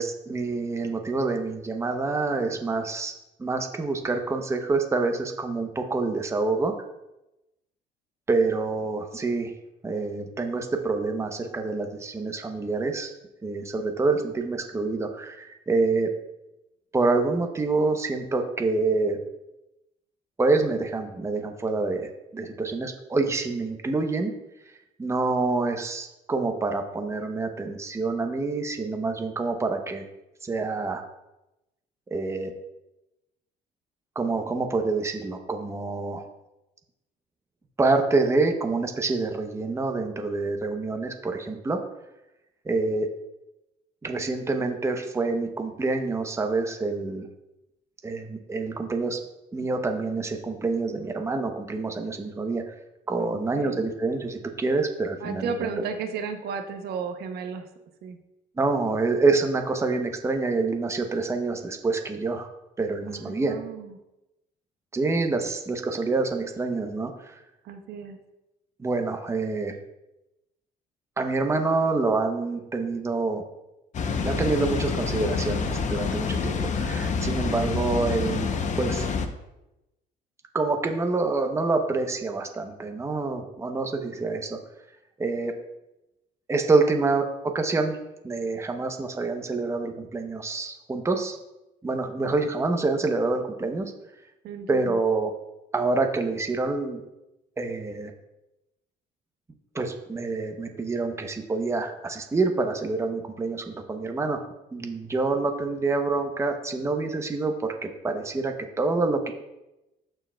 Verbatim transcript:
Mi el motivo de mi llamada es más más que buscar consejo, esta vez es como un poco el desahogo. Pero sí, eh, tengo este problema acerca de las decisiones familiares, eh, sobre todo el sentirme excluido. Eh, por algún motivo siento que, pues, me dejan me dejan fuera de de situaciones, o y si me incluyen, no es como para ponerme atención a mí, sino más bien como para que sea, eh ¿cómo cómo podría decirlo? Como parte de, como una especie de relleno dentro de reuniones, por ejemplo. Eh, Recientemente fue mi cumpleaños, ¿sabes? El el el cumpleaños mío también es el cumpleaños de mi hermano, cumplimos años el mismo día, con años de diferencia, si tú quieres, pero al Ah, final te iba de a cuentas preguntar que si eran cuates o gemelos, sí. no, e es una cosa bien extraña, y él nació tres años después que yo, pero el mismo Ay, día. no, Sí, las las casualidades son extrañas, ¿no? así es. Bueno, eh, a mi hermano lo han tenido le han tenido muchas consideraciones durante mucho tiempo. Sin embargo, él, pues, como que no lo no lo aprecia bastante, ¿no? O no sé si sea eso. Eh, Esta última ocasión, eh, jamás nos habían celebrado el cumpleaños juntos. Bueno, mejor dicho, jamás nos habían celebrado el cumpleaños, Entiendo. pero ahora que lo hicieron, eh, pues me me pidieron que si podía asistir para celebrar mi cumpleaños junto con mi hermano. Y yo no tendría bronca si no hubiese sido porque pareciera que todo lo que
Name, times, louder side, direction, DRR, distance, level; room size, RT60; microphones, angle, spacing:
voice 1, 0.0-3.1 3.4-6.7 8.3-9.5 9.8-13.1 13.4-16.1 16.9-19.2 20.4-24.3 25.0-30.0 30.4-31.0 32.1-32.5 34.2-36.2 37.8-41.8 42.6-43.1 44.0-47.3 48.0-49.2 49.5-52.7 53.1-55.8 58.6-62.5 62.8-63.5 64.9-67.4 68.8-69.7 71.2-73.4 74.2-78.5 78.8-79.1 80.5-84.6 85.2-85.5 86.5-88.0 88.2-91.4 91.8-93.9 94.7-95.3 95.7-97.0 97.6-98.1 99.7-104.4 104.7-109.3, right 3 dB, 15° right, 5 dB, 0.8 m, -27 dB
voice 2, 53.2-53.8 55.2-57.7 58.0-58.2 63.1-63.9 67.6-68.2 94.4-95.0, right 6 dB, 70° right, 6 dB, 0.7 m, -34 dB
Water, 73.9-79.3, left 5 dB, 45° left, 0.7 m, -27 dB
13.5 x 4.5 x 2.3 m, 0.94 s
cardioid pair, 110°, 17 cm